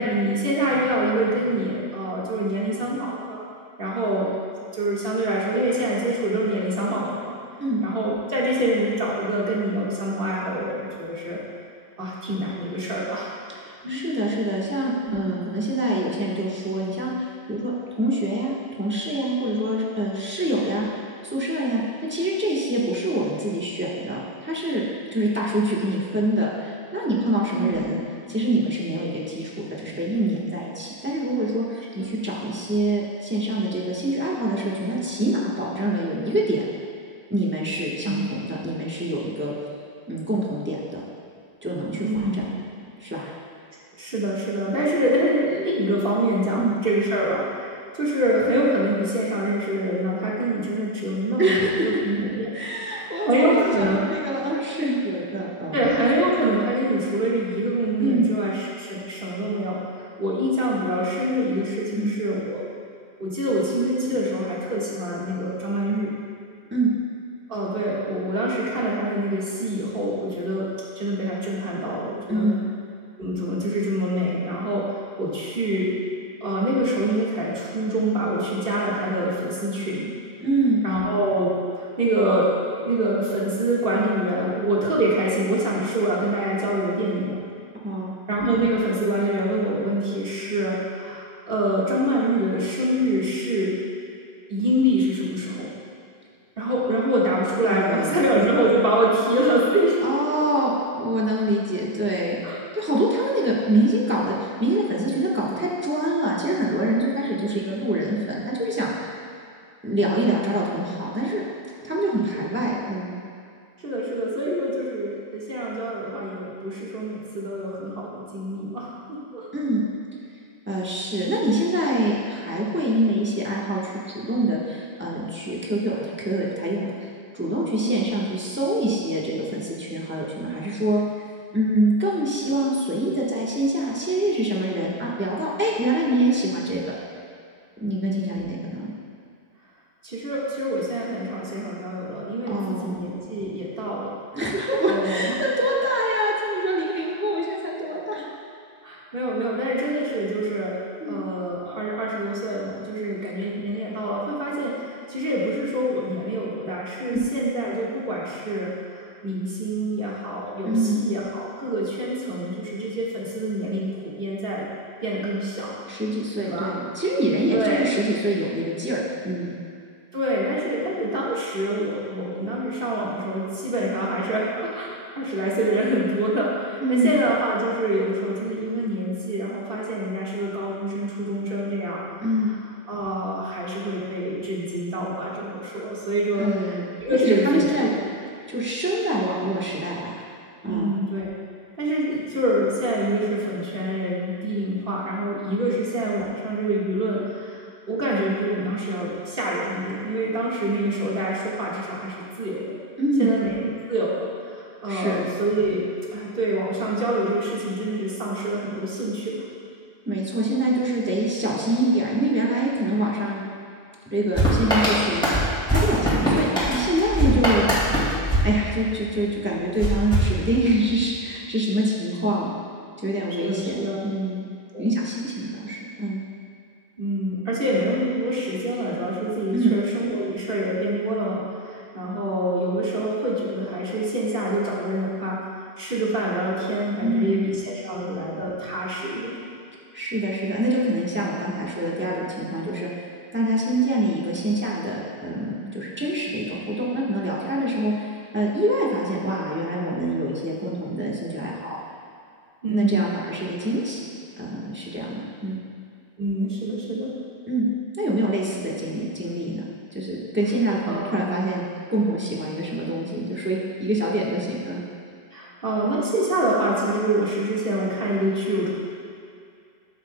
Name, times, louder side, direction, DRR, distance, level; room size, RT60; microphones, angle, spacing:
voice 1, 0.0-3.4 3.8-7.3 7.8-11.4 12.0-13.3 13.8-14.1 15.1-15.2 27.5-27.8 32.0-32.1 38.0-38.2 42.0-42.5 44.0-52.6 52.9-54.1 55.7-59.8 60.2-62.6 63.2-66.1 67.5-70.7 71.0-72.5 73.2-74.9 75.2-75.9 76.4-80.1 80.8-87.4 88.3-93.8 94.5-95.7 96.6-100.1 102.4-102.6 112.3-112.5 113.8-119.5 127.8-128.1 138.1-138.5 140.0-144.2 144.8-145.4 148.8-150.8 151.1-158.7 159.0-164.7 165.0-165.7 166.4-166.7 167.5-167.9 170.1-182.0 182.9-187.9 190.7-191.3 191.8-197.6 197.9-202.7 203.2-205.9 206.1-209.4 223.4-224.1 224.7-225.0 227.0-235.4 235.8-239.4 252.6-253.0 256.2-257.1 260.9-261.2 265.3-268.7, right 1 dB, 60° right, -6 dB, 1.9 m, -25 dB
voice 2, 13.6-20.9 21.2-24.8 25.1-28.0 28.3-36.6 37.3-39.5 40.1-41.0 41.6-42.1 42.4-42.5 43.0-43.3 46.5-46.8 51.4-51.7 52.5-55.8 58.0-58.3 61.9-62.2 66.7-66.9 72.3-72.7 80.4-80.8 87.8-88.1 97.6-98.1 100.0-102.4 102.7-108.9 109.8-111.4 111.8-113.2 119.5-119.8 120.6-126.9 127.3-131.0 131.5-136.9 137.8-138.9 142.5-142.9 144.3-148.3 151.0-151.2 160.6-161.1 165.9-169.5 176.8-177.2 182.2-182.6 186.4-186.8 187.2-187.9 188.5-190.2 190.6-190.9 203.0-203.3 204.9-205.2 210.1-213.4 214.1-217.7 218.4-222.5 223.0-224.5 224.8-226.2 229.5-229.8 237.0-237.4 239.9-242.9 243.3-251.8 252.7-254.0 254.4-255.6 257.5-257.7 258.0-259.6 259.9-261.6 261.9-264.8, right 1 dB, 10° right, -5 dB, 1.3 m, -25 dB
sound 1, 214.4-219.2 219.8-221.0, right 1 dB, 5° left, 2.1 m, -22 dB
12.5 x 7.5 x 2.2 m, 2.4 s
omnidirectional pair, 1.0 m